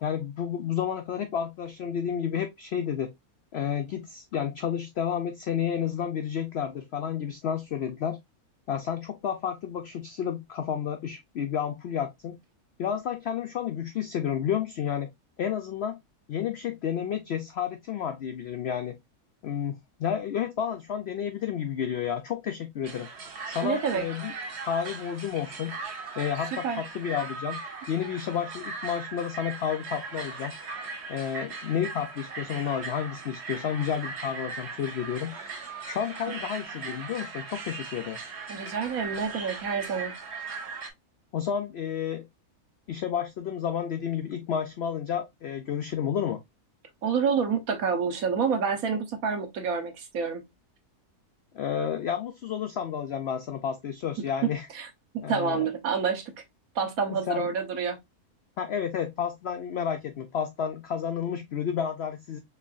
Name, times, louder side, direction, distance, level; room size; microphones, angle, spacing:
voice 1, 0.0-3.1 3.5-8.2 8.7-12.4 12.8-15.1 15.4-16.0 16.3-19.0 19.4-23.1 23.5-24.3 24.6-25.8 26.2-27.6 27.9-30.6 31.1-35.3 35.9-38.2 41.3-42.3 42.9-46.4 51.5-54.7 55.2-55.7 57.3-57.5 58.6-62.4, left 8 dB, 80° left, 0.5 m, -31 dB
sound 1, 22.8-40.9, right 4 dB, 50° right, 0.9 m, -39 dB
voice 2, 23.6-24.1 26.6-26.8 36.3-36.4 38.5-40.2 47.0-50.4 54.7-54.9 55.3-56.3 56.7-58.0, right 6 dB, 70° right, 1.3 m, -28 dB
4.4 x 3.2 x 2.4 m
omnidirectional pair, 1.6 m